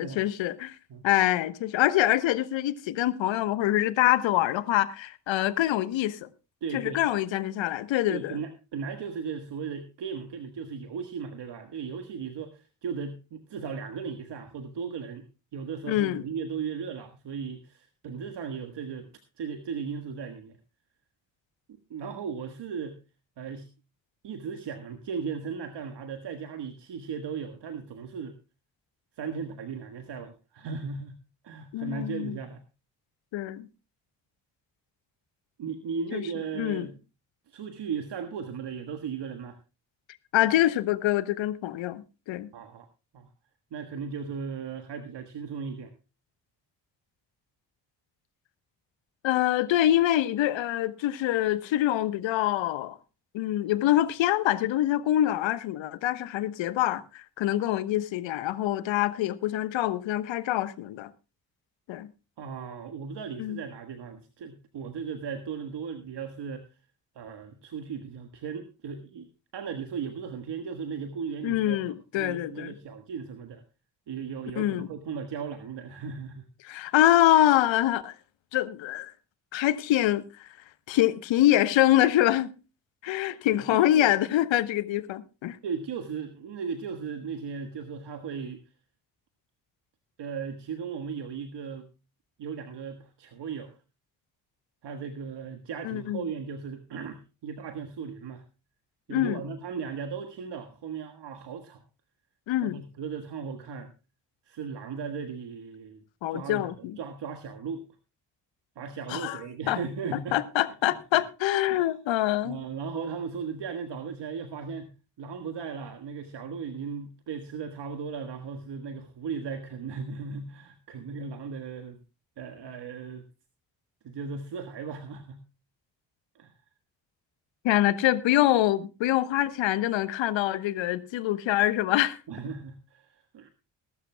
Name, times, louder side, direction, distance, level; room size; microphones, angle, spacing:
voice 1, 0.0-0.8 1.0-6.3 6.7-8.4 15.9-16.2 31.7-32.4 33.3-33.7 36.1-36.2 36.6-36.9 40.3-42.5 49.2-53.0 53.3-61.1 61.9-62.1 63.4-63.6 71.4-72.7 74.6-74.9 76.6-78.1 78.5-79.1 79.5-80.5 80.9-82.5 83.0-85.6 95.8-96.2 99.1-99.4 102.5-102.8 106.2-107.0 109.1-109.4 109.7-109.8 110.3-112.6 127.6-132.2, left 13 dB, 65° left, 1.1 m, -25 dB
voice 2, 6.6-7.0 8.1-15.3 15.5-19.1 19.4-20.6 21.9-23.0 23.4-23.7 24.2-28.3 29.2-31.2 31.4-32.6 35.6-37.0 37.5-39.6 42.5-42.9 43.1-43.3 43.7-45.9 62.4-66.6 67.1-69.3 69.5-73.6 74.1-76.5 83.6-84.1 85.6-88.6 90.2-91.9 92.4-93.7 94.8-98.4 99.1-101.8 102.6-103.9 104.4-106.0 106.3-107.8 108.8-110.4 110.9-111.2 111.7-111.9 112.4-114.9 115.2-122.0 122.4-123.2 124.0-125.4 126.3-126.5 132.3-133.5, right 6 dB, 55° right, 1.6 m, -36 dB
20.5 x 12.0 x 2.2 m
hypercardioid pair, 40°, 48 cm